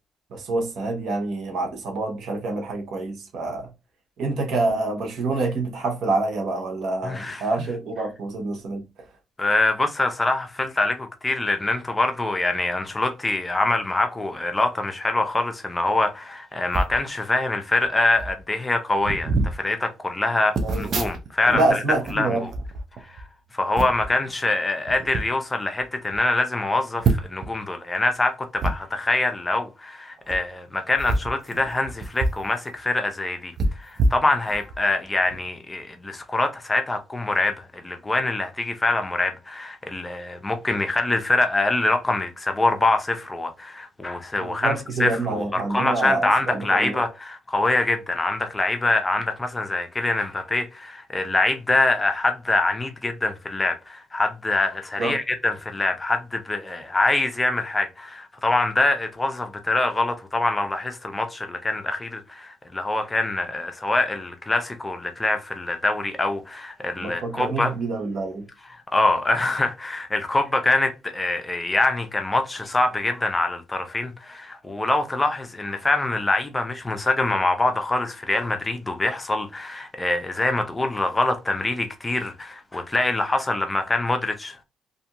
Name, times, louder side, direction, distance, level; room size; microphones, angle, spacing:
voice 1, 0.3-3.7 4.2-8.8 20.6-20.9 21.5-22.5 44.3-47.0 55.0-55.2 67.0-68.4, right 3 dB, 70° right, 1.0 m, -27 dB
voice 2, 7.0-7.4 9.4-21.8 22.1-22.5 23.0-23.2 23.5-67.7 68.7-84.6, left 2 dB, 20° left, 0.6 m, -24 dB
Phone Handling, 16.7-17.0 17.8-17.9 18.1-18.4 19.0-19.6 20.5-21.6 21.9-23.3 23.7-24.1 24.9-25.2 25.8-25.9 26.1-26.2 27.0-27.5 28.6-28.7 30.2-30.4 30.9-32.5 32.8-32.9 33.6-34.8 35.3-35.4, right 2 dB, 55° right, 0.6 m, -26 dB
2.7 x 2.6 x 2.3 m
cardioid pair, 90°, 0 cm